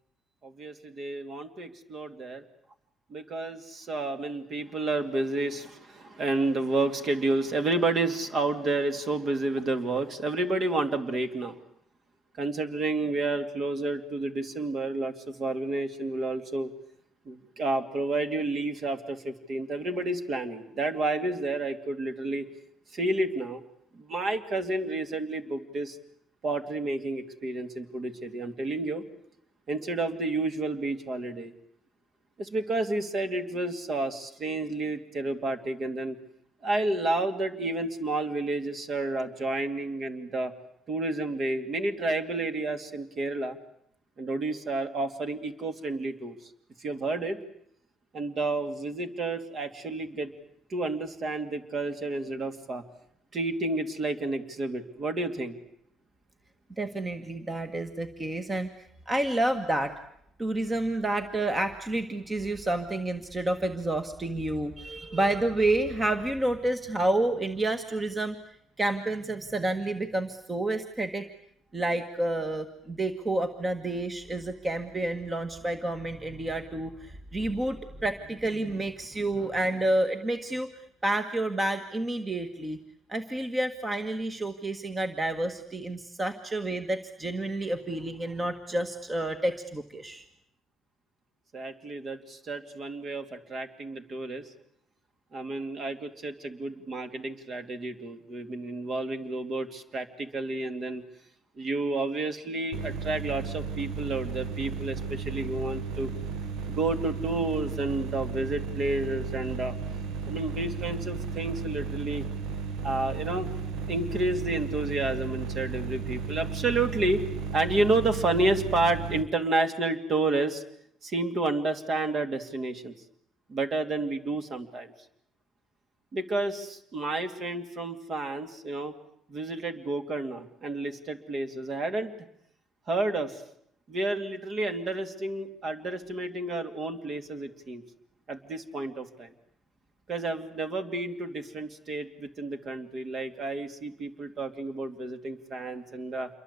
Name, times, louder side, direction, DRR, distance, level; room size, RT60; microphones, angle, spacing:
voice 1, 0.4-2.4 3.1-11.6 12.4-16.7 17.3-22.5 22.9-23.6 23.9-26.0 26.4-29.0 29.7-31.5 32.4-36.2 36.6-40.5 40.9-43.6 44.2-46.4 46.8-47.4 48.1-50.3 50.7-52.8 53.3-55.6 91.5-94.4 95.3-101.0 101.6-106.1 106.7-109.7 110.3-112.2 112.8-113.5 113.9-117.2 117.5-120.6 121.0-122.9 123.5-124.9 126.1-128.9 129.3-132.1 132.9-133.4 133.9-137.8 138.3-139.3 140.1-146.3, right 2 dB, 45° right, 8 dB, 2.8 m, -30 dB
voice 2, 56.8-58.7 59.1-59.9 60.4-68.3 68.8-71.3 71.7-80.7 81.0-82.8 83.1-90.2, right 1 dB, 20° right, 7 dB, 1.7 m, -29 dB
sound 1, 102.7-119.2, right 5 dB, 80° right, 1.5 m, -34 dB
28.0 x 23.0 x 8.3 m, 0.71 s
cardioid pair, 115°, 0 cm